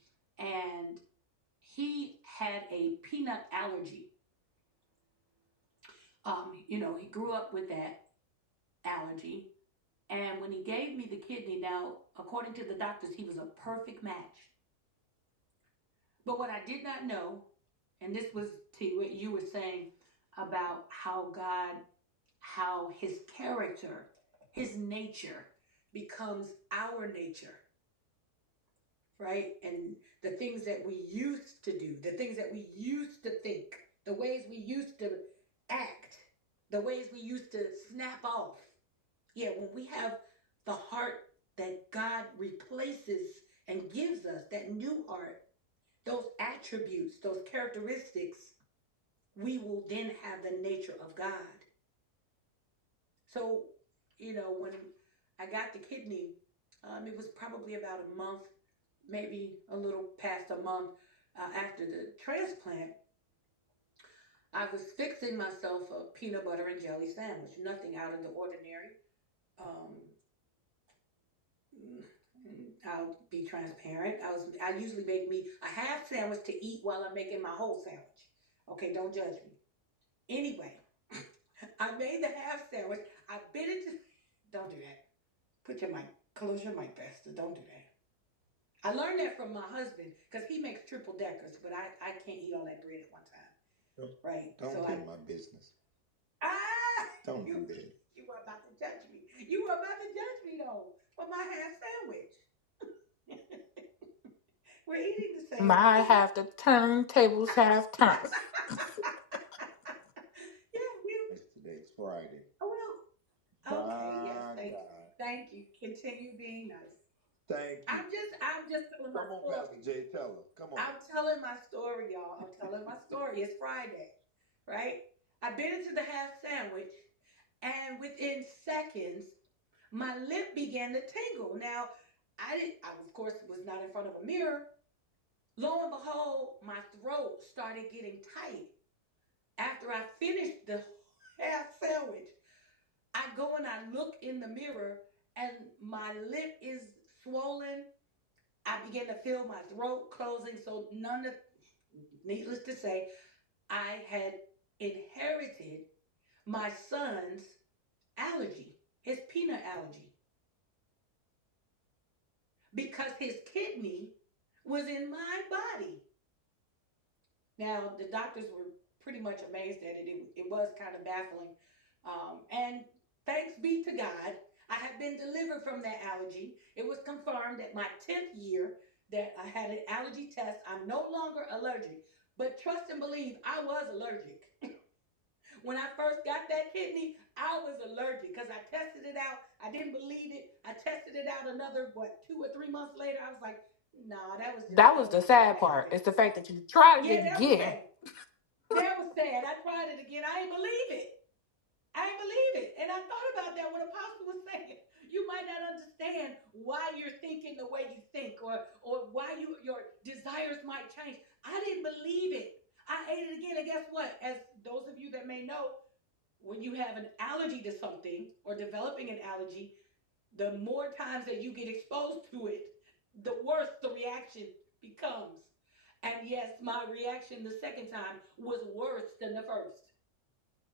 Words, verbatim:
and he had a peanut allergy. Um, you know, he grew up with that allergy. And when he gave me the kidney, now, according to the doctors, he was a perfect match. But what I did not know, and this was to what you were saying about how God, how his character, his nature becomes our nature, right? And the things that we used to do, the things that we used to think, the ways we used to act, the ways we used to snap off. Yeah, when we have the heart that God replaces and gives us, that new heart, those attributes, those characteristics, we will then have the nature of God. So, you know, when I got the kidney, um, it was probably about a month, maybe a little past a month uh, after the transplant. I was fixing myself a peanut butter and jelly sandwich, nothing out of the ordinary. Um, I'll be transparent. I was, I usually make me a half sandwich to eat while I'm making my whole sandwich. Okay, don't judge me. Anyway, I made the half sandwich. I bit it to, don't do that. Put your mic, close your mic, Pastor. Don't do that. I learned that from my husband because he makes triple deckers, but I, I can't eat all that bread at one time. Don't, right? Don't so get I, my business. Ah! Don't you, do that. You were about to judge me. You were about to judge me, though, for my half sandwich. We're eating the same. Might have the turntables have turned. Yeah, we. Today's Friday. Oh well. Okay. Yes. Thank God. you. Thank you. Continue being nice. Thank you. I'm just. I'm just telling my story. Come on, Pastor Jay. Tell her. Come on. I'm telling my story, y'all. I'm telling my story. It's Friday, right? I bit into the half sandwich, and within seconds, my lip began to tingle. Now, I didn't. I of course was not in front of a mirror. Lo and behold, my throat started getting tight. After I finished the half sandwich, I go and I look in the mirror, and my lip is swollen. I began to feel my throat closing. So none of, needless to say, I had inherited my son's allergy, his peanut allergy, because his kidney was in my body. Now, the doctors were pretty much amazed at it. It, it was kind of baffling. Um, and thanks be to God, I have been delivered from that allergy. It was confirmed at my tenth year that I had an allergy test. I'm no longer allergic. But trust and believe, I was allergic. When I first got that kidney, I was allergic because I tested it out. I didn't believe it. I tested it out another, what, two or three months later. I was like, no, nah, that was just That was the sad part. It's the fact that you tried it yeah, again. Was that was sad. I tried it again. I didn't believe it. I didn't believe it. And I thought about that when Apostle was saying, you might not understand why you're thinking the way you think or, or why you, your desires might change. I didn't believe it. I ate it again. And guess what? As those of you that may know, when you have an allergy to something or developing an allergy, the more times that you get exposed to it, the worse the reaction becomes. And yes, my reaction the second time was worse than the first.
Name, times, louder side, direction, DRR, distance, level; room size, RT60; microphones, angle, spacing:
voice 1, 0.4-1.0 1.6-4.0 5.9-7.9 8.8-9.4 10.1-14.4 16.3-17.4 18.0-19.8 20.3-21.8 22.4-24.0 24.5-25.4 25.9-27.6 29.2-29.9 30.2-33.6 34.1-35.2 35.7-36.2 36.7-38.6 39.4-40.1 40.7-41.2 41.6-43.4 43.7-45.3 46.1-48.5 49.4-51.6 53.3-53.7 54.2-54.9 55.4-56.3 56.8-58.4 59.0-60.9 61.3-62.9 64.1-64.2 64.5-68.9 69.6-70.1 71.7-78.0 78.7-79.5 80.3-80.7 81.1-81.2 81.6-83.9 84.5-84.9 85.6-86.1 86.4-87.8 88.8-93.5 94.2-94.5 94.7-95.0 96.4-97.2 97.5-97.6 98.2-100.9 101.2-102.2 102.8-102.9 103.3-103.4 104.7-106.1 107.6-107.7 108.1-109.9 110.3-111.3 112.6-113.0 113.6-114.7 115.2-116.8 117.9-119.6 120.8-124.0 124.7-125.0 125.4-127.0 127.6-129.3 129.9-132.0 132.4-134.6 135.6-138.6 139.6-140.9 141.2-142.2 143.1-145.0 145.4-146.9 147.2-147.8 148.6-151.3 151.9-153.3 153.7-154.4 154.8-155.8 156.5-157.5 158.2-158.7 159.0-160.1 162.7-164.1 164.6-166.0 167.6-168.7 169.0-171.5 172.0-172.8 173.3-174.4 174.7-178.7 179.1-181.9 182.4-184.3 184.6-184.8 185.4-193.5 193.9-195.8 197.0-197.8 198.7-201.1 201.9-211.2 211.4-212.5 212.9-215.7 216.4-219.7 220.3-222.6 223.1-224.5 224.8-225.4 226.0-229.7, right 1 dB, 70° right, -3 dB, 4.8 m, -38 dB
voice 2, 94.6-95.7 97.3-97.9 111.6-112.4 113.7-115.1 117.5-118.0 119.1-120.9, right 3 dB, 20° right, 4 dB, 1.6 m, -41 dB
voice 3, 105.6-108.1 194.7-197.7 198.7-198.8, left 7 dB, 65° left, 12 dB, 1.2 m, -24 dB
10.0 x 6.3 x 6.9 m, 0.41 s
omnidirectional pair, 1.7 m